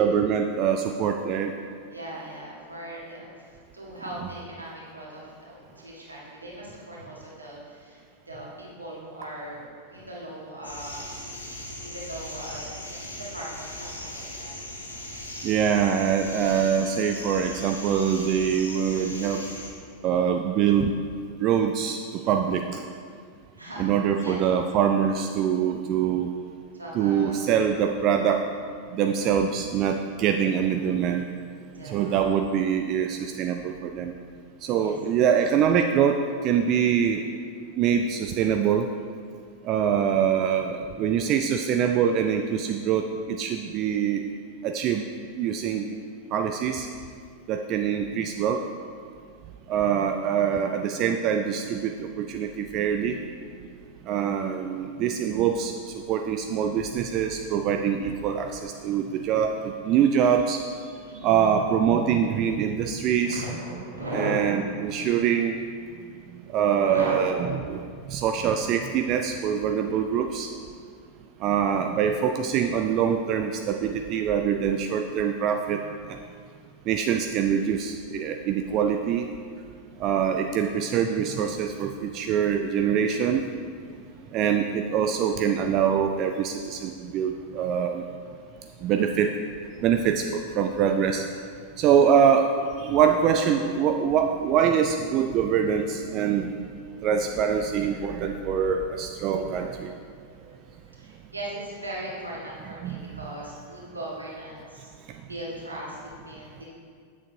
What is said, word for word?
government uh, support, right? Yeah, yeah, for the, to help the economic growth of the Muslim country. They must support also the the people who are in the low, uh, in the low, uh, in the farmers, something like that. Yeah, uh, say for example, they would help uh, build roads to public in order for Yeah, the farmers to to to have to a sell the product themselves, not getting a middleman. So that exactly. would be uh, sustainable for them. So Yes. yeah, economic growth can be made sustainable. Uh, when you say sustainable and inclusive growth, it should be achieved using policies that can increase wealth, uh, uh, at the same time distribute opportunity fairly. Um, this involves supporting small businesses, providing equal access to the job, to new jobs, uh, promoting green industries, and ensuring uh, social safety nets for vulnerable groups. Uh, by focusing on long-term stability rather than short-term profit, nations can reduce uh, inequality. Uh, it can preserve resources for future generation, and it also can allow every citizen to build uh, benefit benefits fro- from progress. So, uh, one question: wh- wh- Why is good governance and transparency important for a strong country? Yes, it's very important for me because good governance build trust between the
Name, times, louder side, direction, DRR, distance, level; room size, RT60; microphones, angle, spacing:
voice 1, 0.0-1.5 15.4-19.4 20.0-20.9 21.4-22.8 23.8-26.3 26.9-28.4 28.9-31.2 31.8-34.1 34.6-37.2 37.8-38.9 39.6-44.2 44.6-45.1 45.4-45.9 46.3-46.9 47.5-48.6 49.7-53.2 54.1-60.6 61.2-63.4 64.1-65.6 66.5-67.5 68.1-70.5 71.4-75.8 76.1-76.2 76.9-79.3 80.0-83.5 84.3-88.0 88.8-89.3 89.8-91.2 91.8-96.5 97.0-99.9 102.8-103.2, right 8 dB, 40° right, 5 dB, 0.3 m, -24 dB
voice 2, 1.9-3.3 3.7-11.0 11.8-14.5 23.6-23.9 24.2-24.4 26.7-27.4 29.1-29.4 31.7-32.3 34.7-34.9 61.0-61.3 63.3-64.5 65.0-65.2 66.8-67.2 100.9-104.9 105.3-106.7, right 1 dB, 80° right, -5 dB, 1.6 m, -38 dB
sound 1, 10.6-19.7, left 1 dB, 80° left, 0.9 m, -39 dB
8.2 x 7.0 x 2.7 m, 2.1 s
figure-of-eight pair, 90°, 0 cm